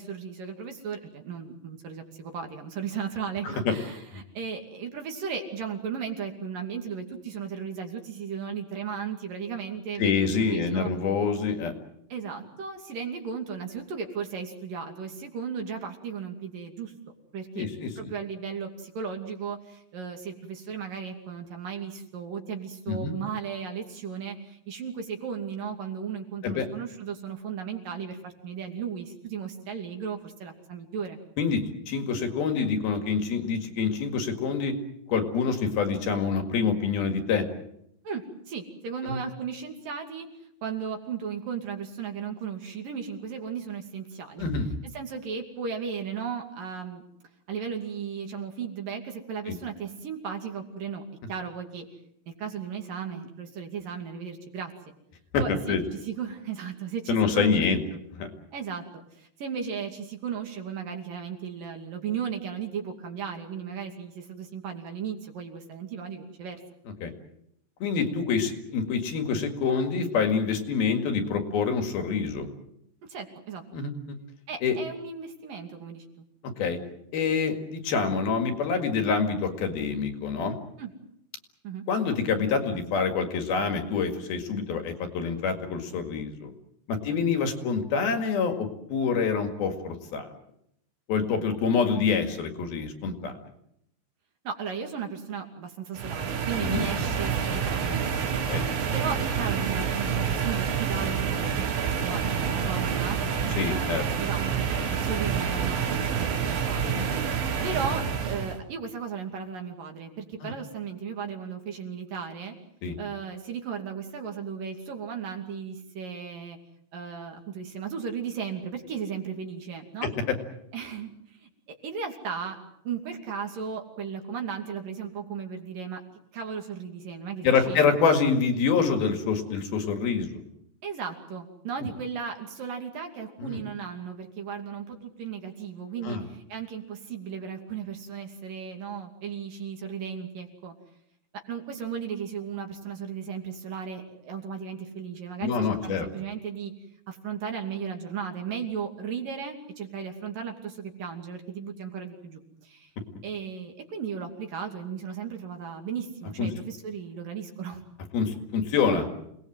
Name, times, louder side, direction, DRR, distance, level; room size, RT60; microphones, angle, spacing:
voice 1, 0.0-10.9 12.1-16.9 17.3-17.7 18.0-31.2 38.0-40.3 40.6-44.5 44.9-47.0 47.5-51.9 52.3-54.7 55.4-55.8 56.0-57.8 58.5-58.8 59.1-66.6 73.0-73.6 74.5-76.1 80.8-80.9 81.6-81.8 87.1-87.2 94.4-98.4 98.9-103.2 103.7-107.0 107.6-112.5 113.0-116.6 116.9-120.1 120.7-122.6 122.8-126.0 126.3-127.9 130.8-140.7 141.5-146.7 147.1-152.9 153.2-157.8, right 7 dB, 55° right, 4 dB, 3.9 m, -35 dB
voice 2, 3.5-3.8 4.1-4.2 10.0-11.7 17.6-18.1 22.9-23.1 26.4-26.7 31.4-34.8 35.1-37.5 39.1-39.2 44.4-44.7 49.5-49.6 55.3-55.8 57.1-57.8 58.2-58.3 67.0-67.1 67.8-72.5 73.7-74.2 74.6-74.7 76.6-76.8 77.1-80.6 81.9-86.5 86.9-90.3 91.1-93.4 96.6-96.9 98.5-98.7 103.6-104.0 106.9-107.1 110.4-110.5 112.8-113.0 120.0-120.1 127.4-130.4 131.8-131.9 133.4-133.6 136.0-136.2 145.4-146.1 156.4-156.5 158.1-159.1, left 5 dB, 60° left, 6 dB, 3.6 m, -26 dB
sound 1, 96.0-108.6, right 7 dB, 80° right, 5.3 m, -28 dB
28.0 x 20.0 x 7.6 m, 0.76 s
omnidirectional pair, 5.1 m